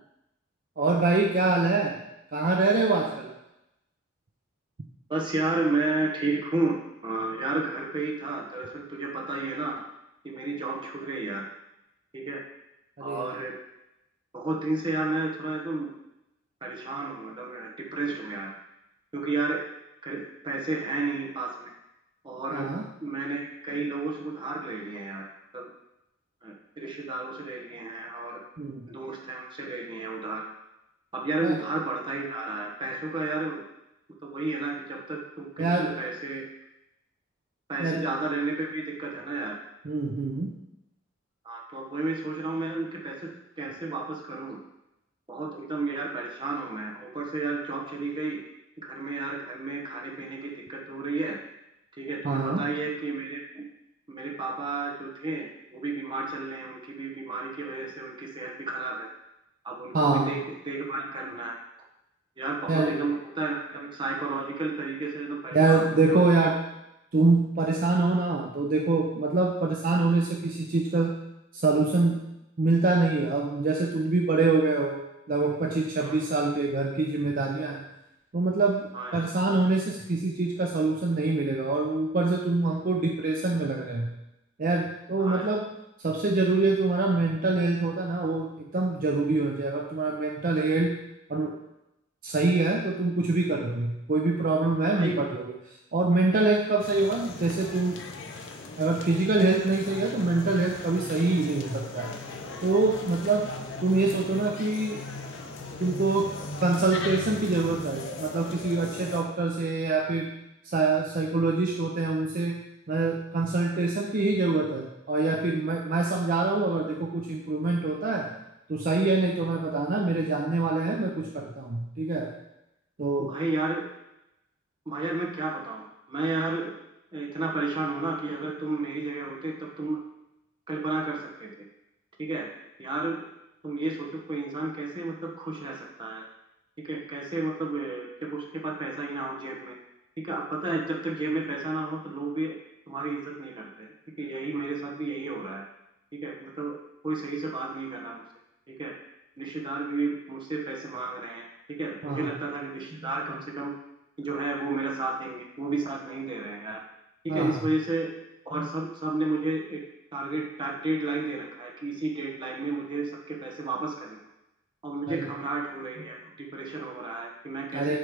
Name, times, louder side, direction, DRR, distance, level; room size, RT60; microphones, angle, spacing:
voice 1, 0.8-1.9 2.3-3.3 13.0-13.3 22.5-22.8 28.6-28.9 31.4-31.6 35.6-35.9 37.8-38.0 39.8-40.5 52.2-52.6 59.9-60.3 62.7-62.9 65.5-66.6 67.1-71.1 71.5-72.2 72.6-77.8 78.3-84.1 84.6-85.7 86.0-90.9 91.3-91.6 92.2-95.5 95.9-98.0 98.8-102.1 102.6-103.5 103.8-105.0 105.8-106.3 106.6-110.3 110.6-112.6 112.9-118.3 118.7-122.3 123.0-123.3 152.0-152.3 157.3-157.6 165.1-165.3 167.7-168.0, right 3 dB, 50° right, 1 dB, 0.6 m, -25 dB
voice 2, 5.1-6.8 7.0-9.8 10.2-11.5 12.1-12.4 13.0-13.5 14.3-15.9 16.6-18.5 19.1-19.6 20.0-21.7 22.2-22.7 23.0-25.2 25.5-25.6 26.4-28.4 28.9-30.4 31.1-33.6 34.2-36.4 37.7-39.6 41.4-44.6 45.3-48.4 48.8-51.4 52.0-53.6 54.1-59.1 59.6-61.6 62.4-66.2 76.0-76.2 78.9-79.3 85.2-85.5 94.9-95.2 123.3-123.9 124.9-126.8 127.1-130.0 130.7-131.7 132.2-132.5 132.8-133.3 133.6-136.3 136.8-139.7 140.2-142.6 142.9-145.6 146.2-146.8 147.0-148.2 148.7-148.9 149.4-151.5 151.8-153.7 154.2-156.8 157.2-158.1 158.4-159.8 160.1-164.2 164.8-168.0, right 2 dB, 25° right, -1 dB, 1.1 m, -32 dB
sound 1, 96.8-109.2, left 3 dB, 75° left, 0.8 m, -38 dB
7.8 x 3.2 x 5.1 m, 0.87 s
head